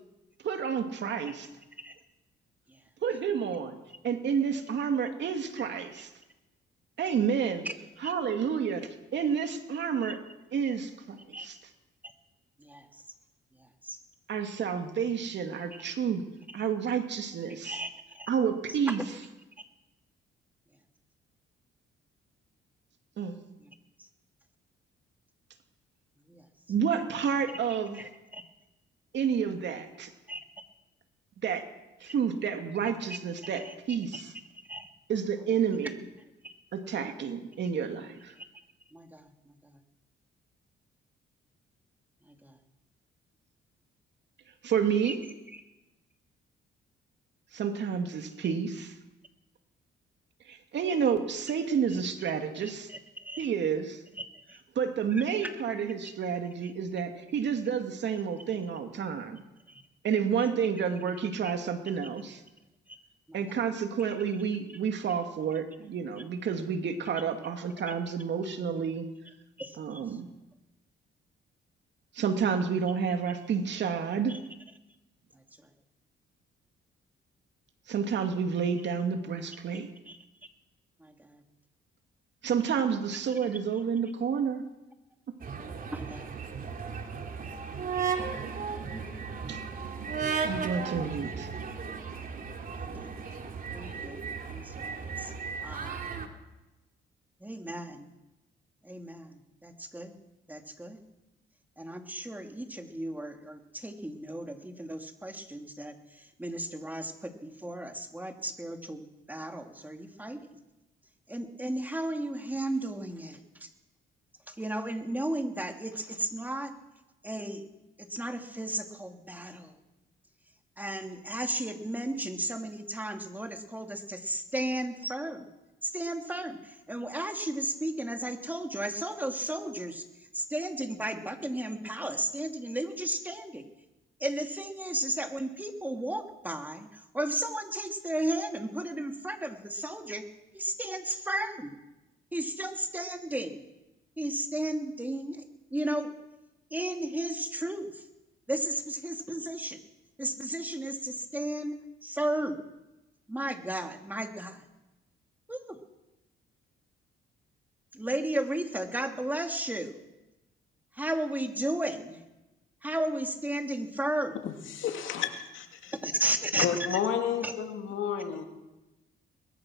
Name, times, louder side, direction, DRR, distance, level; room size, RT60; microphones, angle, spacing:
voice 1, 0.4-1.5 3.0-3.8 4.0-6.1 7.0-7.7 8.0-10.2 10.5-11.6 14.3-16.3 16.5-17.8 18.3-19.0 23.2-23.4 26.7-28.0 29.1-30.1 31.4-31.6 32.0-34.2 35.1-36.0 36.7-38.3 44.6-45.2 47.5-48.9 50.5-52.9 53.4-54.0 54.8-59.4 60.0-62.4 63.3-69.1 69.8-70.3 72.1-74.4 77.9-79.9 82.4-84.6 89.5-89.6 90.4-91.5, right 7 dB, 65° right, 6 dB, 2.5 m, -30 dB
voice 2, 12.6-13.0 13.6-14.0 17.6-18.3 18.7-18.8 23.6-24.1 26.2-26.4 27.9-28.4 30.3-30.4 32.1-32.2 33.4-33.7 34.1-34.2 34.7-34.9 38.4-38.5 38.9-39.8 42.2-42.6 45.0-45.1 45.5-45.6 51.9-52.0 52.6-53.5 54.1-54.6 55.1-55.5 59.7-59.8 61.4-61.5 62.9-63.0 63.3-63.4 69.6-70.2 74.3-74.4 75.3-75.4 80.1-80.2 81.0-81.4 85.8-86.3 88.9-89.1 92.7-93.2 93.7-95.3 95.6-95.9 97.4-98.1 98.8-100.2 100.5-101.0 101.8-110.6 111.3-113.7 114.5-116.7 117.2-117.7 118.0-119.8 120.8-125.5 125.8-133.7 134.2-140.3 140.5-141.8 142.3-143.6 144.2-145.4 145.7-146.2 146.7-148.1 148.5-149.8 150.2-152.7 153.3-154.6 155.5-155.8 157.9-159.9 160.9-162.2 162.8-164.4 166.0-167.0 167.4-167.5, right 1 dB, 10° right, 4 dB, 2.8 m, -34 dB
sound 1, 85.4-96.3, right 6 dB, 45° right, 3.0 m, -35 dB
voice 3, 164.4-165.9 166.5-168.4, left 8 dB, 80° left, 4 dB, 2.7 m, -31 dB
23.0 x 21.0 x 6.4 m, 1.0 s
cardioid pair, 90°, 20 cm